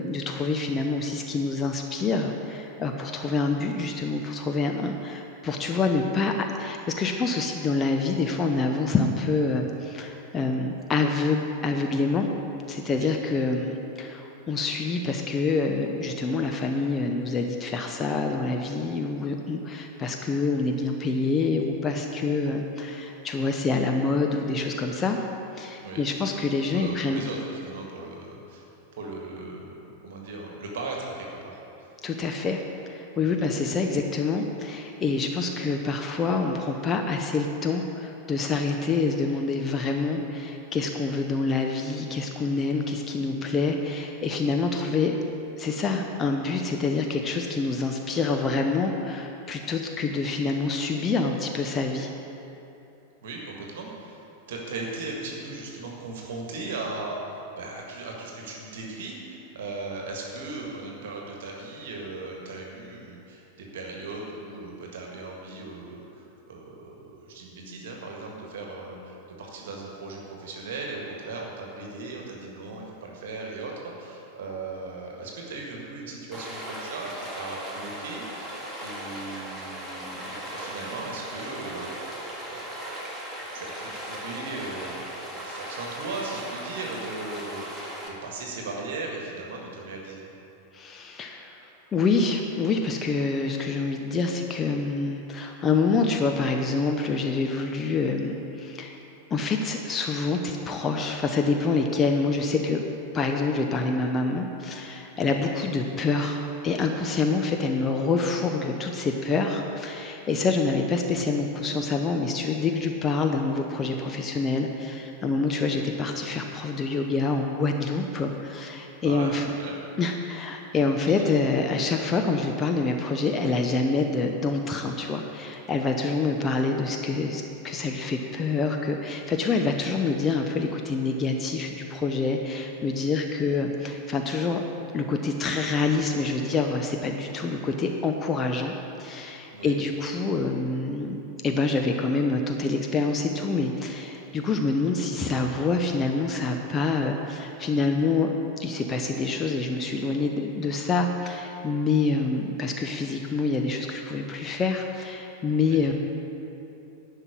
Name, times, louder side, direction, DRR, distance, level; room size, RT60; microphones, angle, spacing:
voice 1, 0.0-12.3 12.7-25.2 25.5-27.2 32.0-32.6 32.9-45.1 45.6-52.1 90.7-91.6 91.9-99.0 99.3-102.8 103.1-119.4 120.0-134.6 134.9-138.7 139.0-155.9, left 4 dB, 25° left, 3 dB, 0.7 m, -26 dB
voice 2, 26.6-28.7 28.9-31.9 33.2-33.5 53.2-54.2 54.5-73.7 74.0-82.2 82.5-82.6 83.5-85.0 85.3-90.3 105.2-105.4 119.0-119.8 121.0-121.2 139.5-139.7 155.6-155.8, right 3 dB, 55° right, -1 dB, 1.8 m, -38 dB
Stream, 76.3-88.1, right 1 dB, 5° right, 2.0 m, -37 dB
11.0 x 5.6 x 8.6 m, 3.0 s
figure-of-eight pair, 90°, 0 cm